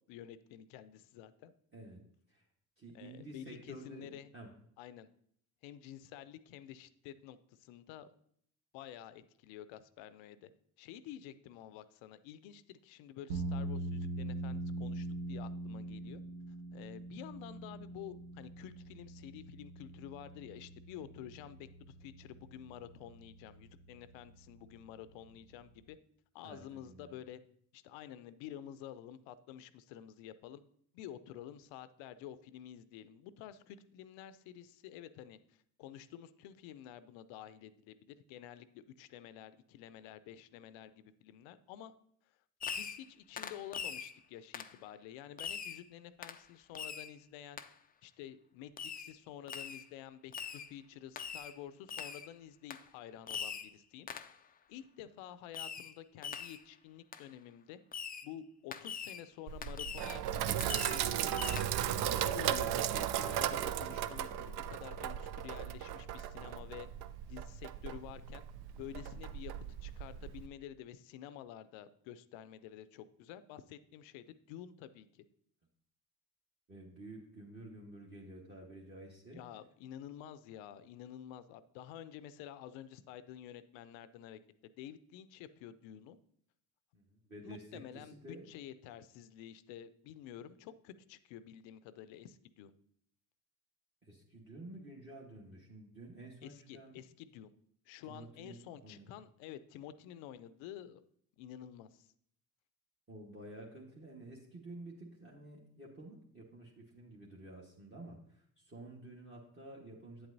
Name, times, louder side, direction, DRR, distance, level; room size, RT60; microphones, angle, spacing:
voice 1, 0.1-1.5 2.9-4.3 4.8-5.1 5.6-8.1 8.7-10.5 10.8-16.2 16.7-21.7 22.0-26.0 26.3-27.4 27.7-30.6 30.9-41.9 42.7-47.6 48.0-54.1 54.7-57.8 58.2-61.6 62.0-66.9 67.3-68.4 68.8-69.5 69.8-75.2 79.3-84.4 84.8-86.2 87.4-92.7 96.4-97.5 97.9-101.0 101.4-102.1, left 10 dB, 70° left, 14 dB, 0.6 m, -50 dB
voice 2, 1.7-2.5 2.8-4.5 26.4-27.2 76.7-79.4 86.9-88.5 94.0-97.0 98.1-99.3 103.1-110.3, right 2 dB, 25° right, -2 dB, 1.4 m, -51 dB
sound 1, 13.3-25.8, right 2 dB, 80° right, 0.8 m, -43 dB
Fireworks, 42.6-43.1 43.4-44.1 44.5-44.8 45.4-45.8 46.2-46.4 46.7-47.1 47.6-47.7 48.8-49.1 49.5-49.8 50.3-50.7 51.2-51.5 51.9-52.3 52.7-52.8 53.3-53.7 54.1-54.3 55.5-55.9 56.2-56.6 57.1-57.2 57.9-58.3 58.7-59.2 59.6-60.2 60.6-61.1 61.4-61.6, left 7 dB, 20° left, 0.4 m, -42 dB
Sink (filling or washing), 59.5-70.5, right 10 dB, 55° right, 0.5 m, -36 dB
8.3 x 7.8 x 2.7 m, 0.66 s
hypercardioid pair, 50°, 48 cm